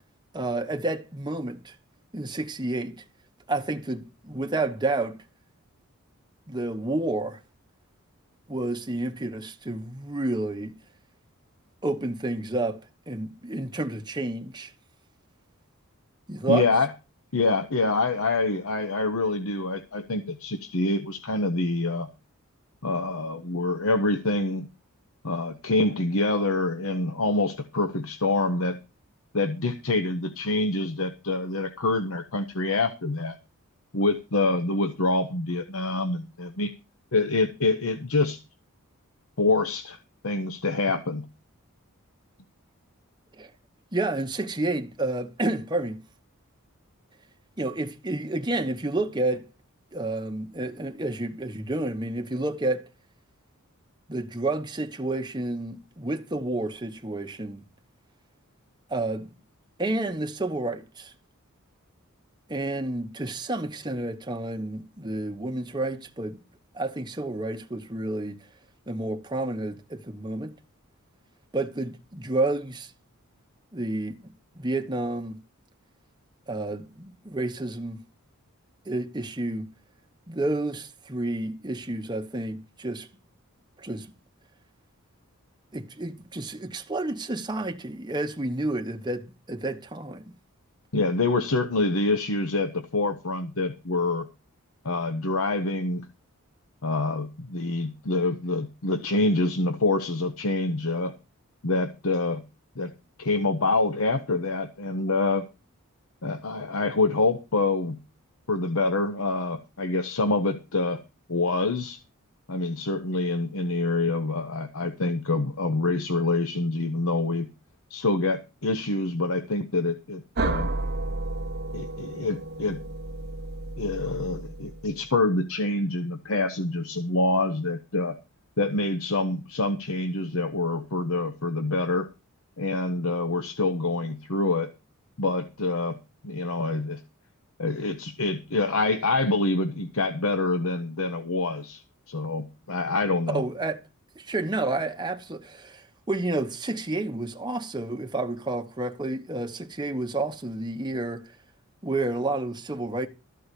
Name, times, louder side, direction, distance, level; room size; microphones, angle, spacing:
voice 1, 0.3-1.7 2.1-3.0 3.5-5.2 6.5-7.4 8.5-10.8 11.8-12.8 13.1-14.7 16.3-16.7 43.4-43.5 43.9-46.0 47.6-49.5 49.9-52.9 54.1-57.6 58.9-59.3 59.8-61.1 62.5-66.4 66.7-68.4 68.9-70.5 71.5-72.9 73.7-75.4 76.5-78.0 78.9-79.7 80.3-83.1 83.8-84.1 85.7-90.3 143.3-143.8 144.1-151.3 151.8-153.1, right 2 dB, 20° right, 1.1 m, -30 dB
voice 2, 16.5-16.9 17.3-22.1 22.8-24.7 25.2-28.8 29.3-33.4 33.9-36.7 37.1-38.4 39.4-40.0 40.2-41.2 90.9-94.3 94.8-96.1 96.8-101.1 101.6-102.4 102.8-102.9 103.2-105.4 106.2-108.0 108.5-111.0 111.3-112.0 112.5-117.5 117.9-120.7 121.7-122.8 123.8-128.2 128.6-132.1 132.6-134.7 135.2-136.0 136.2-137.0 137.6-141.8 142.1-143.4, left 2 dB, 65° left, 1.0 m, -26 dB
sound 1, 120.4-125.1, right 2 dB, 45° right, 1.1 m, -32 dB
13.5 x 4.7 x 8.4 m
head